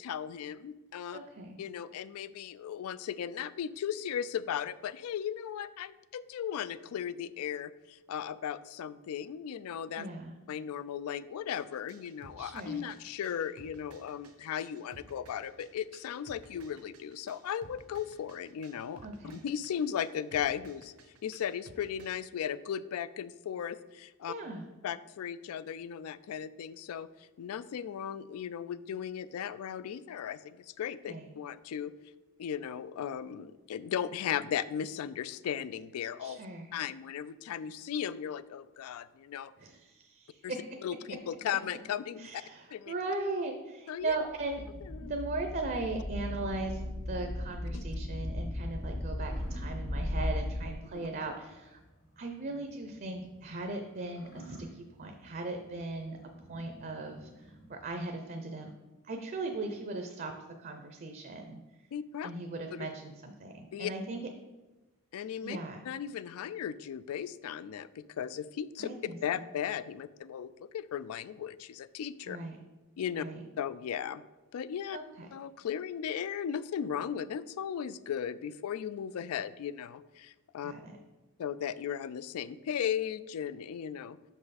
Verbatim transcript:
tell him, uh, Okay. you know, and maybe once again, not be too serious about it, but hey, you know what? I, I do want to clear the air uh, about something, you know, that's Yeah. my normal, like, whatever, you know, I- I'm Sure. not sure, you know, um, how you want to go about it, but it sounds like you really do. So I would go for it, you know. Um, Okay. He seems like a guy who's, you said he's pretty nice. We had a good back and forth, uh, Yeah. respect for each other, you know, that kind of thing. So, nothing wrong, you know, with doing it that route either. I think it's great that Right. you want to, you know, um, don't have that misunderstanding there all the Sure. time. When every time you see him, you're like, oh God, you know, here's this little people comment coming back to me. So yeah, No, and the more that I analyze the conversation and kind of like go back in time in my head and try and play it out, I really do think had it been a sticky point, had it been a point of where I had offended him, I truly believe he would have stopped the conversation he probably and he would have would have, mentioned something. yeah, And I think it, and he may yeah, not even hired you based on that because if he took I it think so. that bad, he might say, well, look at her language. She's a teacher. Right. You know, Right. so yeah. But yeah, Okay. so clearing the air, nothing wrong with that's always good before you move ahead, you know, uh, Got it. so that you're on the same page and, you know.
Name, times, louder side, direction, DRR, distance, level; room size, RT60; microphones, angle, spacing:
voice 1, 0.0-1.2 1.6-10.1 10.5-20.9 21.2-24.3 24.8-31.9 32.4-36.4 36.7-39.5 40.4-40.5 40.8-42.4 42.7-42.9 43.9-44.2 44.8-45.1 47.7-47.8 50.9-51.1 61.9-62.3 62.7-62.9 63.7-63.9 65.1-65.6 65.8-68.9 69.2-72.4 73.0-73.2 73.6-74.2 74.5-75.0 75.3-80.7 81.4-84.2, left 8 dB, 80° left, 17 dB, 0.3 m, -36 dB
voice 2, 1.1-1.6 10.0-10.3 12.4-12.8 19.0-19.4 24.3-24.6 31.1-31.3 36.2-36.7 39.6-40.6 42.2-44.6 45.1-51.8 52.2-56.2 56.5-57.4 57.7-58.7 59.0-60.3 60.6-61.6 62.2-64.2 65.4-65.8 68.8-69.2 72.3-72.6 73.1-73.4 74.9-75.3 80.6-81.0, right 2 dB, 40° right, 4 dB, 0.5 m, -38 dB
sound 1, 11.5-22.2, right 3 dB, 85° right, 0.9 m, -56 dB
sound 2, 44.1-44.2 44.4-50.7, left 1 dB, 10° left, 0.4 m, -36 dB
sound 3, 48.3-58.1, right 1 dB, 45° left, 1.2 m, -55 dB
6.0 x 5.4 x 4.1 m, 1.1 s
head